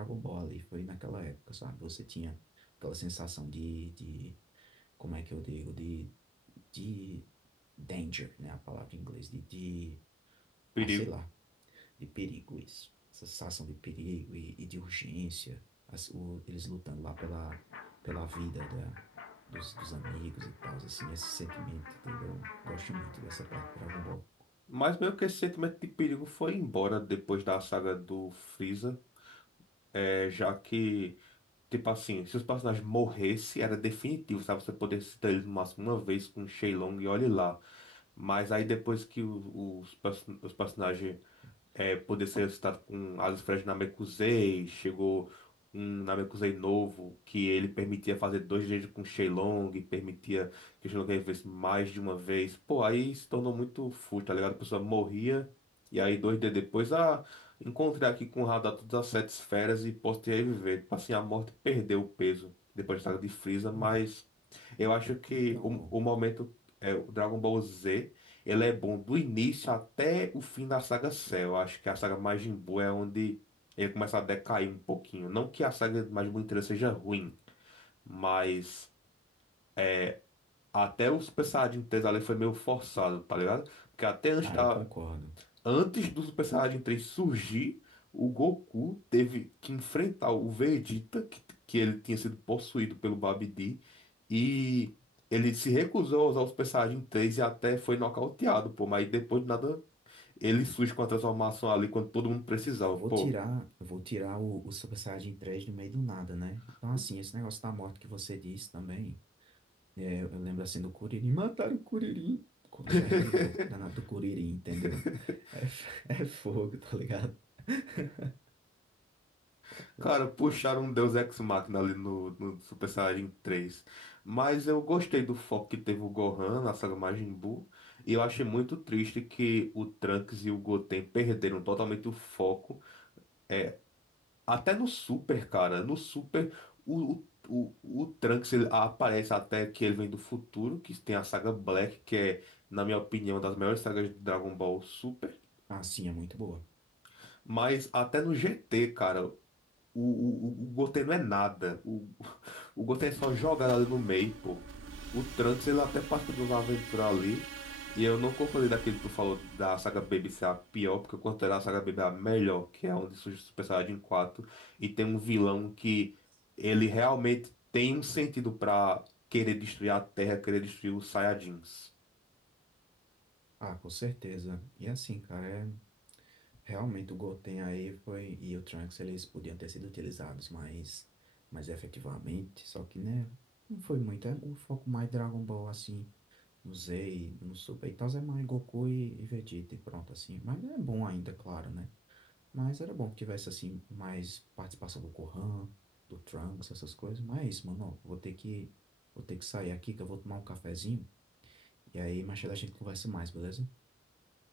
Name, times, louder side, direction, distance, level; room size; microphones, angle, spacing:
voice 1, 0.0-6.1 6.7-7.2 7.8-10.0 10.8-11.3 11.7-12.9 13.1-15.6 15.9-17.6 18.0-19.0 19.5-24.2 63.6-64.0 65.3-65.9 84.4-85.3 102.8-109.2 109.4-109.6 110.0-112.4 112.7-117.3 117.7-118.3 120.0-120.1 145.7-146.6 173.6-175.8 176.2-181.0 181.5-183.4 183.7-186.0 186.3-195.7 196.1-198.7 199.3-201.0 201.4-201.7 201.9-203.7, right 2 dB, 30° right, 0.5 m, -40 dB
sound 1, 17.2-24.1, left 6 dB, 80° left, 0.5 m, -48 dB
voice 2, 24.7-29.0 29.2-29.4 29.9-31.1 31.7-41.1 41.7-45.5 45.7-55.4 55.9-62.5 62.8-64.2 64.5-66.4 66.8-73.3 73.8-77.3 77.7-78.8 79.8-80.1 80.7-84.8 85.6-87.7 88.1-91.2 91.7-94.0 94.3-94.9 95.3-99.8 100.1-103.3 112.9-113.7 115.5-115.6 119.6-132.6 132.8-133.0 133.5-133.7 134.5-137.2 137.5-145.3 147.2-149.3 149.9-154.6 155.1-166.1 166.6-167.4 167.7-169.0 169.3-171.9, left 2 dB, 30° left, 0.5 m, -32 dB
sound 2, 153.1-161.1, right 6 dB, 90° right, 0.4 m, -44 dB
3.1 x 3.1 x 3.0 m
head